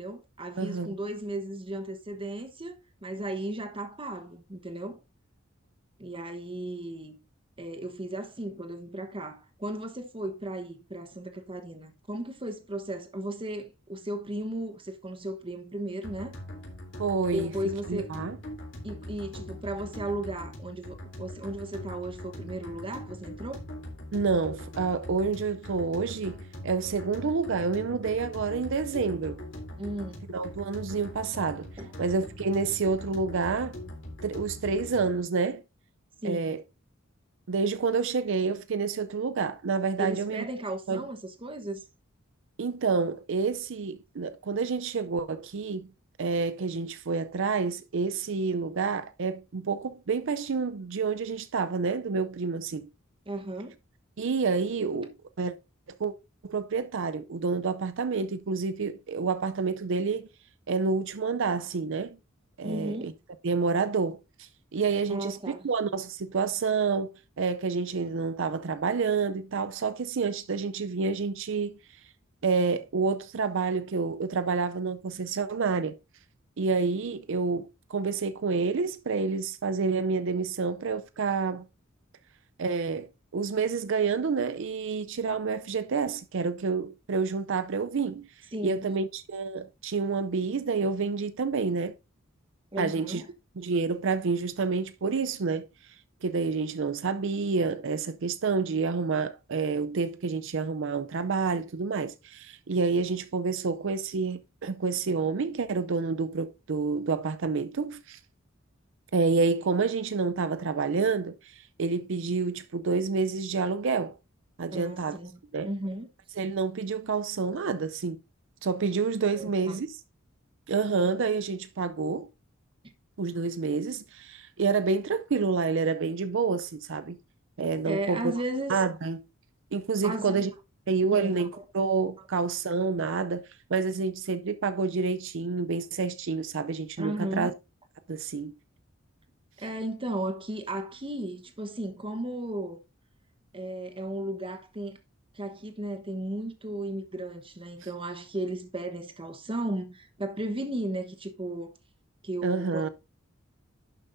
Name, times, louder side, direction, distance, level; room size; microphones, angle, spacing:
voice 1, 0.0-2.7 3.0-5.0 6.0-7.2 7.6-16.4 17.3-18.1 18.8-23.6 29.8-30.3 31.8-31.9 36.2-36.5 40.0-41.8 53.3-53.8 62.6-63.1 65.1-65.7 88.5-88.9 92.7-93.3 114.7-115.3 115.6-116.1 119.3-119.8 127.8-128.8 130.0-130.5 131.1-131.6 137.0-137.5 139.6-142.8 143.5-145.0 145.3-151.7 152.2-152.9, right 1 dB, 25° right, 1.1 m, -35 dB
voice 2, 0.6-0.9 17.0-17.5 17.9-18.4 24.1-29.4 30.3-31.7 32.0-33.8 34.2-35.6 36.2-36.6 37.5-40.4 40.9-41.0 42.6-45.9 46.2-52.9 54.2-55.5 56.0-56.1 56.4-60.3 60.7-62.2 62.6-63.1 63.4-71.8 72.4-76.0 76.6-81.7 82.6-88.3 88.6-91.9 92.8-93.2 93.6-95.9 96.2-108.2 109.1-114.2 114.6-115.2 115.5-115.7 116.4-118.2 118.6-120.0 120.7-122.3 123.2-127.2 127.6-128.3 128.7-129.2 129.7-130.5 130.9-131.5 131.7-137.5 138.1-138.5 152.4-152.9, right 4 dB, 65° right, 0.5 m, -28 dB
sound 1, 16.0-35.2, left 1 dB, 65° left, 3.4 m, -42 dB
11.0 x 7.2 x 2.6 m
head